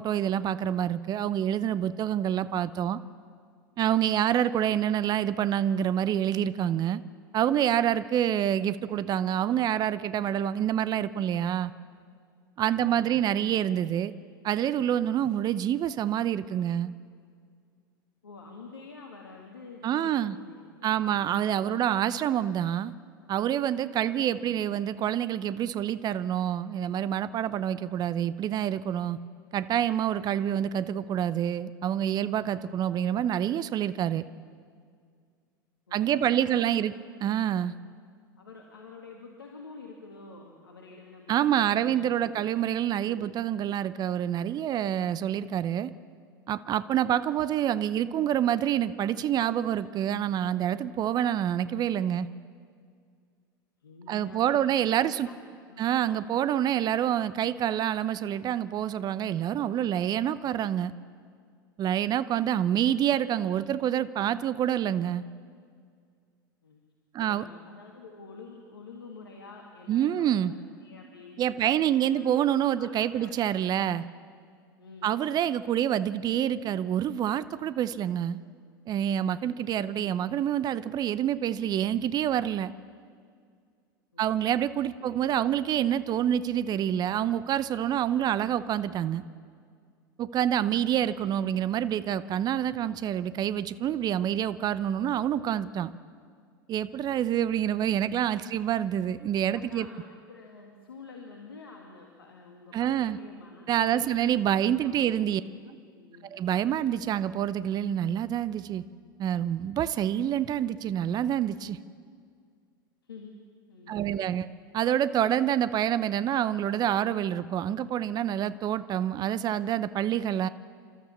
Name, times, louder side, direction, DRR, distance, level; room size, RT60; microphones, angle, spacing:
voice 1, 0.0-3.0 3.8-7.0 7.3-11.7 12.6-14.1 14.4-16.9 19.8-20.4 20.8-22.9 23.3-29.2 29.5-34.2 35.9-36.9 37.2-37.7 41.3-45.9 46.5-52.3 54.1-55.3 55.8-60.9 61.8-65.2 67.1-67.4 69.9-70.5 71.4-74.0 75.0-78.4 78.9-82.7 84.2-89.2 90.2-95.9 96.7-99.9 102.7-103.2 103.7-105.4 106.2-108.8 109.2-111.8 113.9-114.5 114.7-120.5, right 10 dB, 35° right, 15 dB, 0.7 m, -27 dB
voice 2, 4.3-4.7 8.2-8.5 12.8-13.3 18.2-21.8 24.2-24.6 35.9-36.9 38.4-43.4 47.0-47.3 53.8-55.4 55.7-56.0 56.3-56.7 66.6-66.8 67.2-72.2 72.8-73.7 74.8-75.2 84.1-84.5 84.9-85.5 90.7-91.1 97.5-97.9 98.4-98.5 99.1-105.6 105.9-106.3 113.0-113.4 113.7-114.2, left 4 dB, 85° left, 1 dB, 2.0 m, -49 dB
29.5 x 13.0 x 7.0 m, 2.1 s
hypercardioid pair, 85°, 12 cm